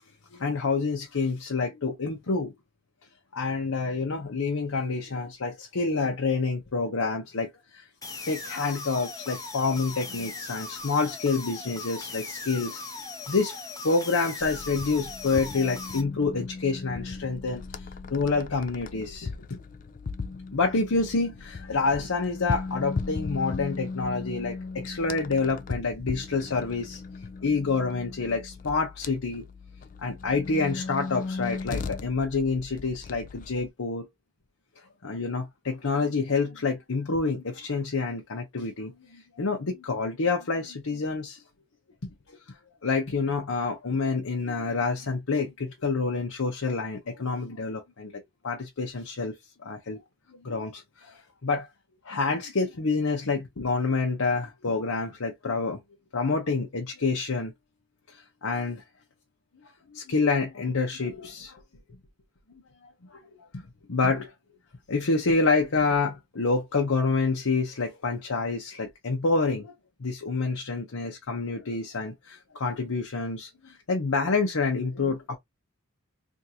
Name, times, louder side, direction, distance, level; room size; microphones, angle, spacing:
voice 1, 0.3-2.5 3.3-7.9 8.3-12.8 13.3-19.6 20.5-27.0 27.4-29.4 30.0-34.1 35.0-41.4 42.0-42.6 42.8-49.3 49.6-50.0 50.3-51.7 52.0-55.8 56.1-57.5 58.1-58.8 59.9-61.6 63.1-64.3 64.9-75.4, left 4 dB, 90° left, 0.8 m, -28 dB
sound 1, 8.0-16.0, left 3 dB, 15° left, 0.8 m, -39 dB
sound 2, 14.4-33.7, left 4 dB, 40° left, 0.4 m, -37 dB
3.6 x 2.6 x 2.7 m
head